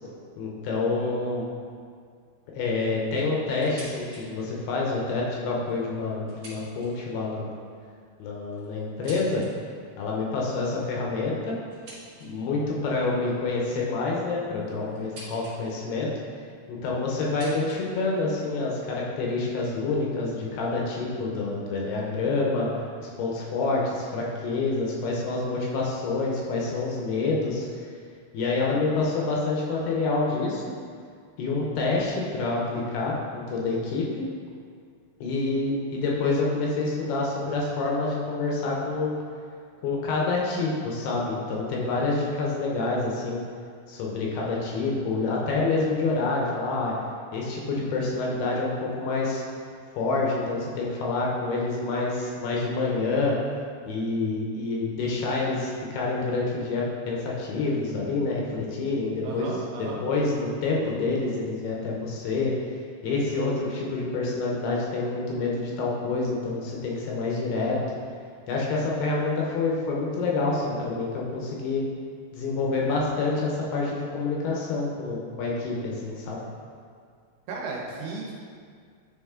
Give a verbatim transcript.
Então, é, tem um teste que, que você faz, ou até tive apoio de uma, de uma coach lá na, na, na empresa. Ela me passou essa ferramenta, muito para eu me conhecer mais, né? Para eu ter um autoconhec- autoconhecimento. Então você vai identificando assim as características únicas de cada tipo do, do enneagrama, os pontos fortes, fraquezas, quais são as motivações, quais são os medos. E aí ela me passou bastante material disso e um teste para eu aplicar em toda a equipe. E, e depois eu comecei a estudar sobre as formas de conversar com, com cada tipo, sabe? Então tem várias dicas legais assim sobre cada tipo, até mesmo de horário, falar, ah, esse tipo de personalidade é um pouco mais forte, então você tem que falar com eles mais, mais de manhã e, e deixar eles ficarem durante o dia pensativos ali, né? Refletirem, Aham, depois, aham. depois, no tempo deles, eles vêm até você. Esse outro tipo de personalidade tem muito medo de tal coisa, então você tem que ser mais direto. Eu acho que essa ferramenta foi, foi muito legal, assim, para mim, que eu consegui desenvolver bastante essa parte de comunicação com, com a equipe, assim, sabe? Cara, que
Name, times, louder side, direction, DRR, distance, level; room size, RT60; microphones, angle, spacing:
voice 1, 0.4-1.5 2.6-7.5 8.2-9.4 10.0-11.6 12.2-16.1 16.7-22.7 23.0-27.7 28.3-30.6 31.4-34.2 35.2-39.1 39.8-43.4 43.9-46.9 47.3-49.4 50.0-53.4 53.9-59.5 59.8-62.5 63.0-67.8 68.5-71.8 72.3-76.4, left 3 dB, 75° left, -3 dB, 2.7 m, -27 dB
sound 1, 3.6-4.3 4.6-4.7 5.5-7.2 8.2-9.5 11.7-12.5 13.8-15.6 15.8-16.4 17.1-18.6, right 1 dB, 45° right, 1.7 m, -48 dB
voice 2, 59.2-60.0 77.5-78.3, right 3 dB, 75° right, -2 dB, 2.8 m, -35 dB
11.0 x 4.1 x 3.7 m, 2.1 s
omnidirectional pair, 5.1 m